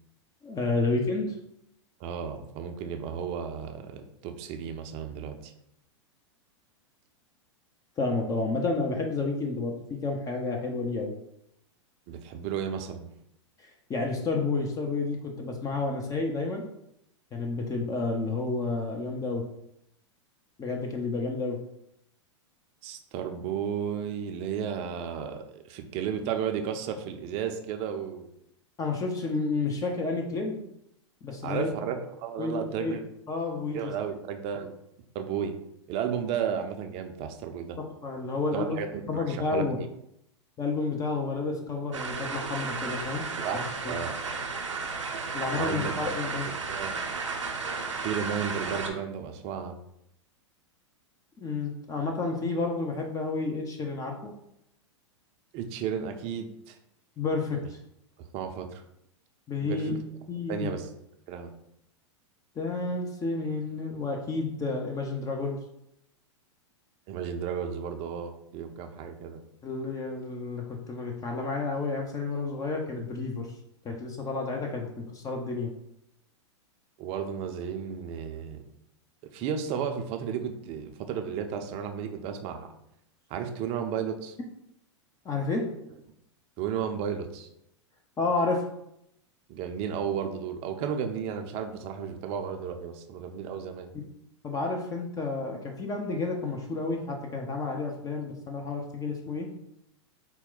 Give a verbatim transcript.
ذا ويكند. اه، فممكن يبقى هو توب ثلاثة مثلا دلوقتي. فاهمك طبعا. مثلا انا بحب ذا ويكند برضه، في كام حاجه حلوه ليه قوي. بتحب له ايه مثلا؟ يعني ستار بوي، ستار بوي دي كنت بسمعها وانا سايق دايما، كانت بتبقى اللي هو جامده قوي، بجد كان بيبقى جامد قوي. ستار بوي اللي هي في الكليب بتاعه بيقعد يكسر في الازاز كده و... انا ما شفتش، مش فاكر انهي كليب، بس اللي عارف هو عارف اه، لا لا، ويل التراك ده ويل اه جامد ويل قوي التراك ده. ستار بوي الالبوم ده عامه جامد بتاع ستار بوي ده. تحفة. اللي هو كمان الالبوم، حاجات اللي الكفر بتاعه، رشحها لك ايه؟ الالبوم بتاعه هو لابس كفر بدله حمرا كده، فاهم؟ صح اه. العمارة ريمايندر بتاعته برضه. جامد أوي. في ريمايندر برضه جامده بسمعها. أمم. عامة في برضه بحب أوي إد شيرين، عارفه؟ اتشيرن اكيد. بيرفكت. بسمعه فتره. بيرفكت ثانيه بيبي بس فاكرها. دانسينج، وأكيد Imagine Dragons. Imagine Dragons برضه اه ليهم كام حاجه كده. اللي اللي كنت معلمة معايا أوي أيام ثانوي وأنا صغير كانت بليفرز، كانت لسه طالعة ساعتها، كانت مكسرة الدنيا. وبرضه منزلين آه، في يا اسطى بقى في الفتره دي، كنت الفتره اللي هي بتاع الثانويه العامه دي كنت بسمع. عارف توينتي ون بايلوتس؟ عارف إيه؟ توينتي ون بايلوتس أه عارف. جامدين قوي برضه دول، او كانوا جامدين يعني، مش عارف بصراحه، مش بتابعهم انا دلوقتي، بس كانوا جامدين قوي زمان. طب عارف أنت، كان في باند كده كان مشهور أوي، حتى كان اتعمل عليه أفلام، بس أنا بحاول أفتكر اسمه إيه.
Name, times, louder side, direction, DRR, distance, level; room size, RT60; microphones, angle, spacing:
voice 1, 0.4-1.4 8.0-11.1 13.6-16.6 17.3-19.4 20.6-21.6 28.8-30.6 31.2-31.7 32.4-33.0 33.3-33.9 37.8-38.8 39.1-39.8 40.6-43.2 43.5-43.9 45.3-46.5 51.4-54.3 57.2-57.6 59.5-59.9 60.3-60.8 62.6-65.6 69.6-73.5 73.8-75.7 85.2-85.6 88.2-88.6 94.4-99.5, left 3 dB, 20° left, 2 dB, 0.6 m, -30 dB
voice 2, 2.0-5.5 12.1-13.0 22.8-28.3 31.4-33.0 33.7-34.7 35.1-35.5 35.9-37.8 38.5-39.7 43.4-43.6 43.9-44.3 45.5-45.9 46.5-47.0 48.0-49.8 55.5-56.8 58.2-58.8 59.6-59.8 60.5-60.9 61.3-61.5 67.1-69.4 77.0-78.6 79.3-82.7 83.3-84.4 86.6-87.5 89.5-93.9, right 7 dB, 40° right, 6 dB, 0.5 m, -33 dB
sound 1, 41.9-48.9, right 4 dB, 85° right, 0.7 m, -33 dB
4.3 x 2.1 x 3.8 m, 0.78 s
hypercardioid pair, 100°, 16 cm